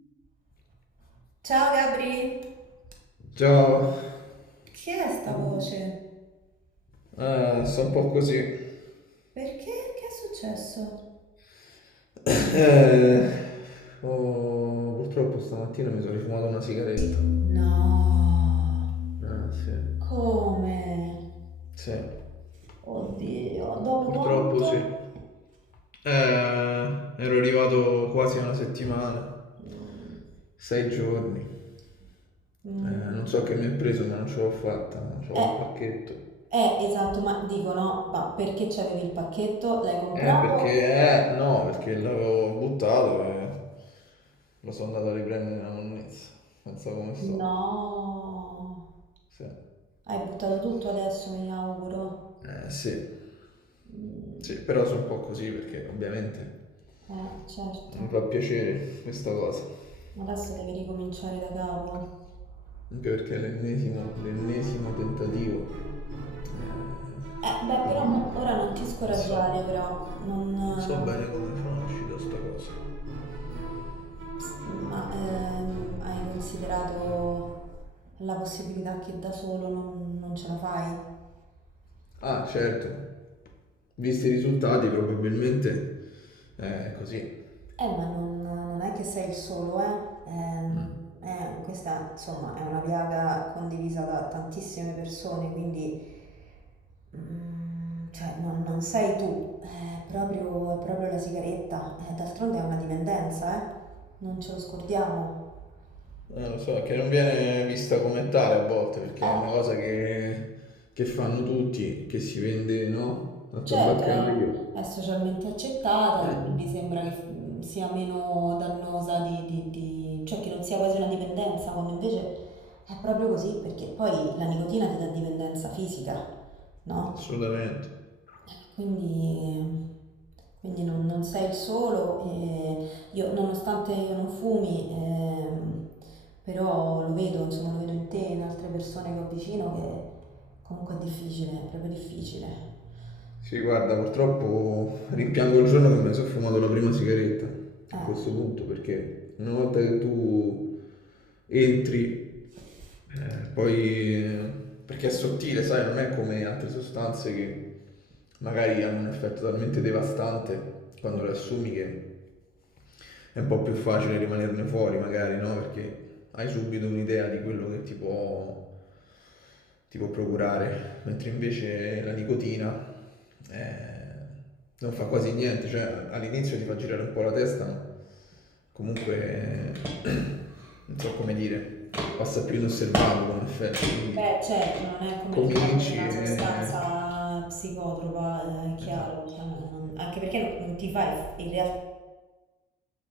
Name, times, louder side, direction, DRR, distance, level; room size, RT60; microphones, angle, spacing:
voice 1, 1.4-2.4 4.7-5.9 9.4-10.9 17.4-18.9 20.0-21.2 22.8-24.8 29.6-30.2 32.6-33.2 35.3-35.6 36.5-40.6 47.2-48.8 50.1-52.1 53.9-54.6 57.1-58.1 60.2-62.0 67.4-71.1 74.4-77.5 78.2-81.0 87.8-90.9 91.2-96.0 97.1-103.7 104.2-105.4 109.2-109.5 113.7-114.3 114.7-126.2 126.9-127.1 128.5-129.8 130.6-135.8 136.5-140.0 140.6-143.5 147.9-148.1 152.6-152.8 161.1-161.2 184.2-191.8, right 3 dB, 40° right, -1 dB, 1.1 m, -30 dB
voice 2, 3.4-4.2 5.3-5.6 7.2-8.6 11.6-11.8 12.3-17.3 19.2-19.9 21.8-22.1 24.1-24.8 26.0-29.3 30.6-31.5 32.8-36.2 40.1-43.6 44.6-46.3 46.7-47.4 49.4-49.6 52.4-53.0 54.4-56.5 57.9-59.7 62.9-65.7 66.4-67.3 67.9-68.1 69.0-69.5 70.7-72.7 82.2-83.0 84.0-85.8 86.6-87.3 90.7-91.0 106.3-110.5 111.0-113.2 113.5-114.5 116.2-116.7 127.1-127.8 128.3-128.4 143.4-147.5 147.9-149.1 149.4-150.7 151.5-152.2 153.1-154.6 154.9-157.6 158.4-160.7 161.0-162.0 163.0-165.9 166.3-168.6 169.9-172.8 173.4-174.2 174.8-177.8 178.8-180.4 180.9-184.2 185.3-186.8 188.8-189.2, left 2 dB, 50° left, 3 dB, 0.7 m, -27 dB
sound 1, 17.0-22.2, left 9 dB, 90° left, 0.8 m, -25 dB
sound 2, 63.9-77.8, right 2 dB, 70° right, 0.6 m, -37 dB
sound 3, 179.0-179.1 179.5-180.0 180.5-181.4 181.9-182.1 182.7-183.1 183.4-183.5 183.7-184.2 184.6-185.2 185.5-185.9 186.4-187.2, right 1 dB, 10° right, 1.2 m, -31 dB
6.2 x 3.0 x 2.3 m, 1.2 s
cardioid pair, 90°, 20 cm